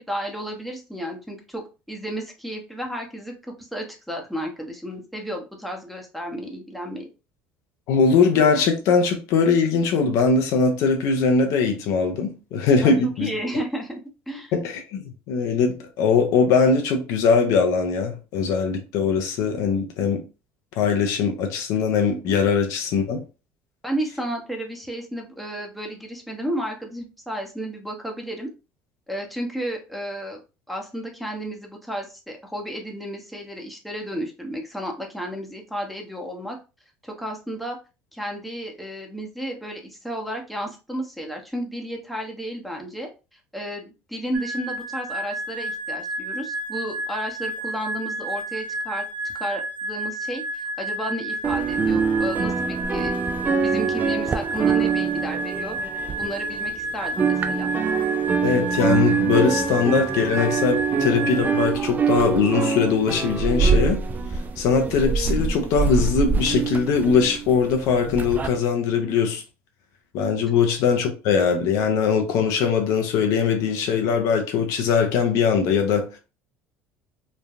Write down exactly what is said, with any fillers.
dâhil olabilirsin yani. Çünkü çok izlemesi keyifli ve herkesin kapısı açık zaten arkadaşımın. Seviyor bu tarz göstermeyi, ilgilenmeyi. Olur, gerçekten çok böyle ilginç oldu. Ben de sanat terapi üzerine de eğitim aldım. A, çok iyi. Öyle, o, o bence çok güzel bir alan ya. Özellikle orası hani hem paylaşım açısından hem yarar açısından. Ben hiç sanat terapi şeysinde e, böyle girişmedim ama arkadaşım sayesinde bir bakabilirim. E, çünkü e, aslında kendimizi bu tarz işte hobi edindiğimiz şeylere, işlere dönüştürmek, sanatla kendimizi ifade ediyor olmak çok aslında kendimizi böyle içsel olarak yansıttığımız şeyler. Çünkü dil yeterli değil bence. E, dilin dışında bu tarz araçlara ihtiyaç duyuyoruz. Bu araçları kullandığımızda ortaya çıkar, çıkardığımız şey acaba ne ifade ediyor? E, Nasıl bir e, bizim kimliğimiz hakkında ne bilgiler veriyor? Bunları bilmek isterdim mesela. Evet, yani böyle standart geleneksel terapiyle belki çok daha uzun sürede ulaşabileceğin şeye sanat terapisiyle çok daha hızlı bir şekilde ulaşıp orada farkındalık kazandırabiliyorsun. Bence bu açıdan çok değerli. Yani o konuşamadığın, söyleyemediğin şeyler belki o çizerken bir anda ya da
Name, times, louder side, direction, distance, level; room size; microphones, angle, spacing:
voice 1, 0.0-7.1 12.8-12.9 13.2-14.0 14.3-14.5 23.8-28.5 29.1-30.4 30.7-36.6 37.0-37.8 38.1-43.1 43.5-53.1 53.6-55.8 56.2-57.7, right 1 dB, ahead, 0.8 m, -32 dB
voice 2, 7.9-13.3 14.5-20.2 20.8-23.2 58.4-64.0 64.6-69.4 70.1-76.2, left 5 dB, 70° left, 0.6 m, -21 dB
sound 1, 44.3-61.7, right 1 dB, 70° right, 0.8 m, -31 dB
sound 2, 51.4-56.8 57.0-68.5, right 6 dB, 30° right, 0.3 m, -24 dB
3.2 x 2.2 x 2.5 m
hypercardioid pair, 80°, 6 cm